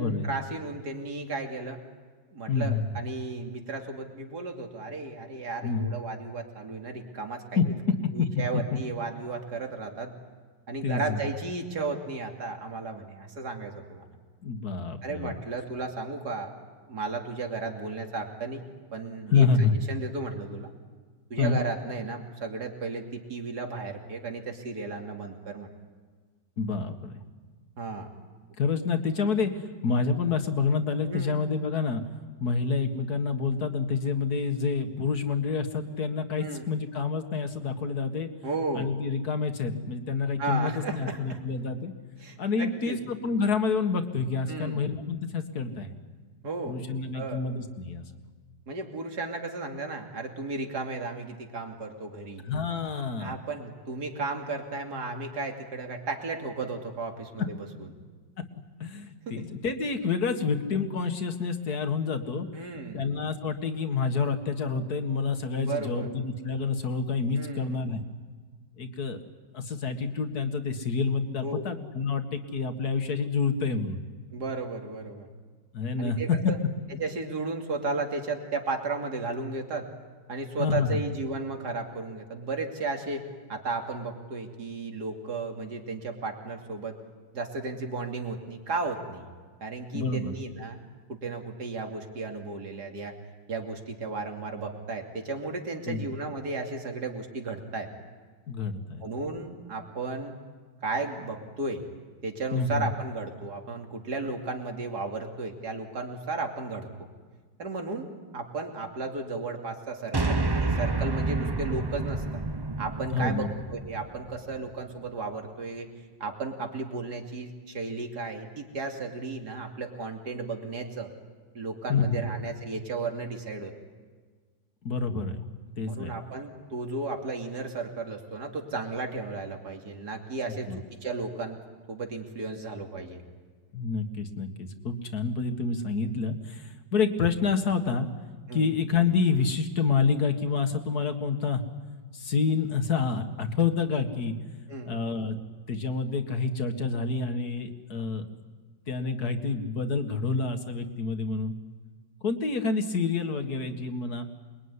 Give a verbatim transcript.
हो रे. त्रासीन होऊन त्यांनी काय केलं, हं, म्हटलं हं. आणि मित्रासोबत मी बोलत होतो. "अरे, अरे यार, हं. एवढा वादविवाद चालू आहे ना, रिकामाच काही विषयावरती हे वादविवाद करत राहतात आणि तेच घरात ना. जायचीही इच्छा होत नाही आता आम्हाला," म्हणे, असं सांगायचा तो मला. अरे बापरे बाप! म्हटलं, "तुला सांगू का, मला तुझ्या घरात बोलण्याचा हक्क नाही, पण हां, एक हां, हां. सजेशन देतो," म्हटलं, "तुला. तुझ्या हां. घरातनं आहे ना, सगळ्यात पहिले ती टीव्हीला बाहेर फेक आणि त्या सीरियलांना बंद कर," म्हटलं. बापरे! हां. खरंच ना, त्याच्यामध्ये माझ्या पण असं बघण्यात आलं, हं. त्याच्यामध्ये बघा ना, महिला एकमेकांना बोलतात आणि त्याच्यामध्ये जे पुरुष मंडळी असतात, त्यांना काहीच हं. म्हणजे कामच नाही असं दाखवले जाते आणि ते हो. रिकामेच आहेत. म्हणजे त्यांना काही हां. किंमतच नाही असं दाखवले जाते आणि तेच नक्कीच. आपण घरामध्ये येऊन बघतोय, की आजकाल हं. महिला पण तशाच करताय. हो. पुरुषांना काही अ किंमतच नाहीये असं. म्हणजे पुरुषांना कसं सांगता ना, "अरे तुम्ही रिकामे आहेत, आम्ही किती काम करतो घरी." हां, हां. पण तुम्ही काम करताय, मग आम्ही काय तिकडं काय टाकल्या ठोकत होतो का ऑफिसमध्ये बसून? तेच. ते ते एक वेगळंच व्हिक्टिम कॉन्शियसनेस तयार होऊन जातो. हं. त्यांना असं वाटतं, की माझ्यावर अत्याचार होतोय आणि मला सगळ्याची बरोबर. जबाबदारी उचलायला सगळं काही मीच हं. करणार आहे. एक अ, असंच ॲटिट्यूड त्यांचं ते सीरियलमध्ये दाखवतात. हो. त्यांना वाटते, की आपल्या आयुष्याशी जुळतंय म्हणून. बरोबर, बरोबर. आहे आणि ना. ते कसं त्याच्याशी जुळून स्वतःला त्याच्यात त्या पात्रामध्ये घालून घेतात आणि हां, हां, हां. स्वतःचंही जीवन मग खराब करून घेतात. बरेचसे असे आता आपण बघतोय, की लोकं म्हणजे त्यांच्या पार्टनरसोबत जास्त त्यांची बॉन्डिंग होत नाही. का होत नाही? कारण की बरोबर. त्यांनी ना, कुठे ना कुठे या गोष्टी अनुभवलेल्या आहेत. या या गोष्टी त्या वारंवार बघतायत. त्याच्यामुळे त्यांच्या हं. जीवनामध्ये अशा सगळ्या गोष्टी घडतायत. घडतायत. म्हणून आपण काय बघतोय, हं, त्याच्यानुसार हं. आपण घडतो. आपण कुठल्या लोकांमध्ये वावरतोय, त्या लोकांनुसार आपण घडतो. तर म्हणून आपण आपला जो जवळपासचा सर्कल आहे आणि सर्कल म्हणजे नुसते लोकच नसतात. आपण हो, काय हो. बघतोय, आपण कसं लोकांसोबत वावरतोय, आपण आपली बोलण्याची शैली काय आहे, ती त्या सगळी ना आपलं कंटेंट बघण्याचं, हं, लोकांमध्ये हं. राहण्याचं याच्यावरनं डिसाईड होतं. बरोबर आहे. तेच म्हणून आहे. आपण तो जो आपला इनर सर्कल असतो ना, तो चांगला ठेवायला पाहिजे, ना की अशा हं. चुकीच्या लोकांसोबत इन्फ्लुअन्स झालो पाहिजे. नक्कीच, नक्कीच. खूप छान पद्धतीने तुम्ही सांगितलं. बरं एक प्रश्न असा होता, की हं. एखादी विशिष्ट मालिका किंवा असा तुम्हाला कोणता सीन असा आठवतं का, की अ, हं. त्याच्यामध्ये काही चर्चा झाली आणि अ, त्याने काहीतरी बदल घडवला असा व्यक्तीमध्ये म्हणून? कोणतीही एखादी सीरियल वगैरेची म्हणा?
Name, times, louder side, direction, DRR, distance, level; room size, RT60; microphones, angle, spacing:
voice 1, 0.2-1.8 2.3-7.6 8.1-10.1 10.7-14.0 15.0-16.5 16.8-18.6 18.9-20.7 21.3-25.7 27.8-28.1 31.1-31.4 36.3-36.7 38.4-38.9 40.4-41.4 42.2-43.0 44.5-44.8 46.4-46.8 47.1-47.4 48.7-52.4 53.2-57.9 59.3-59.4 60.3-60.5 62.5-63.0 65.5-66.1 67.4-67.8 71.4-71.6 74.3-75.3 76.0-76.6 77.0-79.9 80.3-87.0 87.3-89.2 89.6-90.8 91.1-93.1 93.5-97.9 99.0-100.4 100.8-101.8 102.2-106.9 107.6-108.1 108.3-112.4 112.8-115.9 116.2-121.1 121.5-123.7 125.9-131.6 131.9-133.2 138.5-138.8 144.7-145.0, right 3 dB, 65° right, 3 dB, 3.2 m, -34 dB
voice 2, 2.5-2.9 5.6-5.9 7.6-7.7 8.2-8.3 10.8-11.2 14.4-15.3 19.3-19.7 21.4-21.6 26.6-27.2 28.6-32.0 32.4-38.3 38.7-41.9 42.4-45.9 46.7-48.0 52.5-53.3 58.8-62.5 62.9-68.0 68.8-69.2 69.5-74.1 75.7-76.4 80.6-81.0 89.9-90.4 95.9-96.1 98.5-99.0 102.5-102.9 113.1-113.5 121.9-122.2 124.8-125.4 125.8-126.1 130.7-130.8 133.7-138.1 138.5-141.6 142.1-144.4 144.9-145.4 145.7-148.3 148.9-151.6 152.2-154.3, left 5 dB, 60° left, 7 dB, 2.3 m, -28 dB
sound 1, 110.1-114.6, right 3 dB, 25° right, 0.5 m, -29 dB
27.5 x 22.0 x 9.8 m, 1.5 s
omnidirectional pair, 1.9 m